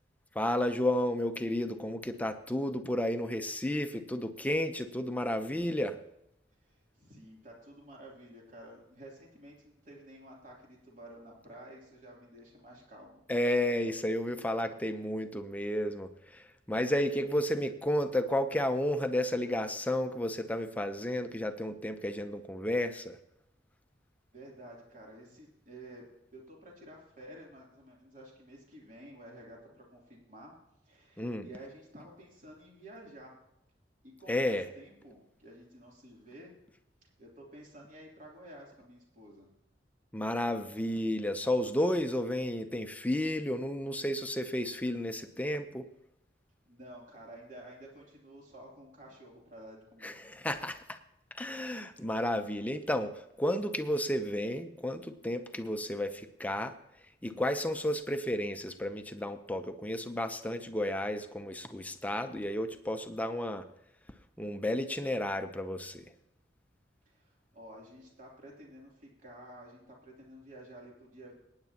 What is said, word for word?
Fala, João, meu querido, como que tá tudo por aí no Recife? Tudo quente, tudo maravilha? Sim, tá tudo maravilha, cara. Recentemente não teve nenhum ataque de tubarão na praia, isso já me deixa mais calmo. É, isso aí eu ouvi falar que tem muito mesmo. Mas aí, o que que você me conta? Qual que é a honra dessa ligação que você tá me fazendo, que já tem um tempo que a gente não conversa? Verdade, cara. Esse, é, eu tô para tirar férias, mais ou menos, acho que mês que vem, o R H tá para confirmar. E Hum, aí a gente tava pensando em viajar. E como faz é. tempo que a gente não se vê, eu tô pensando em ir para Goiás com a minha esposa. Maravilha. Só os dois ou vem, tem filho? Não, não sei se você fez filho nesse tempo. Não, cara, ainda, ainda continuo só com o cachorro para dar de comer. Maravilha. Então, quando que você vem? Quanto tempo que você vai ficar? E quais são suas preferências para me te dar um toque? Eu conheço bastante Goiás como es- o estado e aí eu te posso dar uma, um belo itinerário para você. Ó, a gente está pretendendo ficar, a gente está pretendendo viajar ali pro dia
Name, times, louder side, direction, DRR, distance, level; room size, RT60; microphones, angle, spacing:
voice 1, 0.3-6.0 13.3-23.2 31.2-31.5 34.3-34.7 40.1-45.9 50.0-51.0 51.4-63.7 64.4-66.0, left 1 dB, 10° left, 8 dB, 0.7 m, -32 dB
voice 2, 6.6-13.2 14.6-14.8 24.3-26.0 26.3-30.5 30.8-33.3 34.0-36.5 37.2-39.5 46.7-50.2 67.0-71.3, right 1 dB, 45° right, -2 dB, 3.0 m, -51 dB
23.0 x 9.6 x 2.9 m, 0.83 s
head